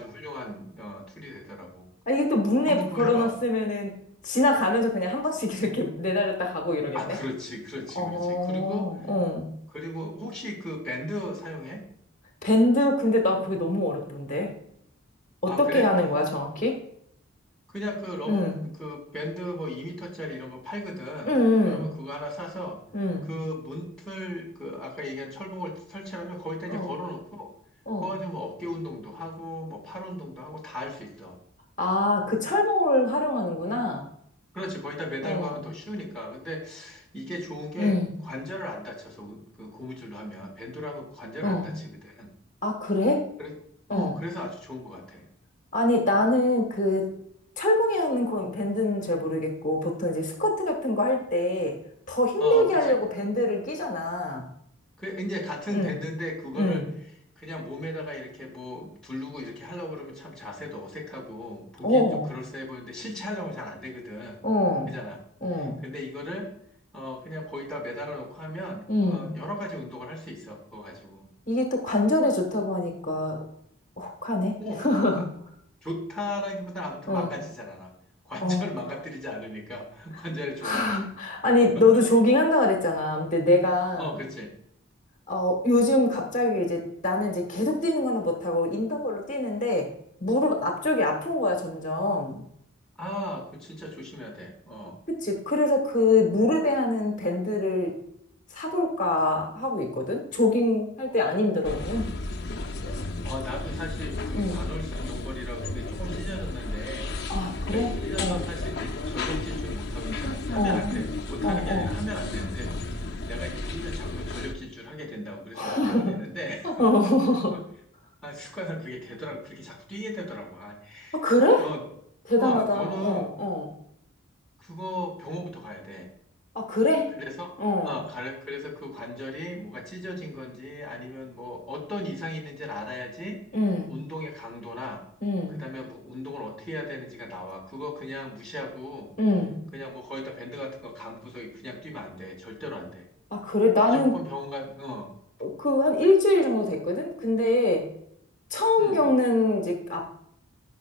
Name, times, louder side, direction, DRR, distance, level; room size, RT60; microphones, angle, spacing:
voice 1, 0.0-1.9 2.7-3.3 6.9-8.9 9.7-11.8 15.4-15.9 17.7-18.5 18.8-21.4 21.6-22.8 23.3-27.5 28.0-31.4 34.5-38.0 38.2-42.3 43.4-43.6 43.9-45.3 52.4-53.0 55.0-56.8 57.4-64.4 64.9-65.2 65.5-66.5 66.9-71.3 74.6-74.8 75.2-75.3 75.8-77.9 78.2-81.1 81.6-82.0 83.9-84.5 93.0-95.0 101.1-101.2 103.2-107.1 107.7-113.0 113.3-116.8 117.5-117.6 118.2-121.2 121.6-121.8 122.4-123.3 124.6-126.1 127.2-133.4 133.9-135.0 135.5-139.1 139.7-143.1 143.8-145.1 148.8-149.0, left 1 dB, 5° left, -3 dB, 1.3 m, -36 dB
voice 2, 2.1-4.0 4.2-7.2 7.9-9.5 12.4-14.5 15.4-16.8 18.3-18.6 21.3-21.9 22.9-23.3 26.7-26.9 27.9-28.1 31.8-34.1 35.2-35.6 37.8-38.1 41.4-41.7 42.6-43.2 43.9-44.1 45.7-47.1 47.6-51.7 52.1-54.4 55.7-55.9 56.5-56.9 61.8-62.3 64.4-64.9 65.4-65.8 68.9-69.3 71.5-73.4 74.0-75.3 77.1-77.3 78.4-78.7 80.6-84.1 85.3-89.9 90.2-92.4 95.2-98.0 98.5-102.1 104.3-104.6 107.3-107.9 108.2-108.4 110.5-110.9 111.4-111.9 115.6-116.1 116.6-117.5 121.1-121.7 122.3-123.7 126.5-127.1 127.6-127.9 133.5-133.9 135.2-135.6 139.2-139.5 143.3-144.1 145.4-147.9 148.5-150.0, left 2 dB, 40° left, 2 dB, 1.2 m, -24 dB
sound 1, 101.6-114.5, left 2 dB, 55° left, 0.6 m, -32 dB
13.5 x 5.7 x 2.3 m, 0.69 s
head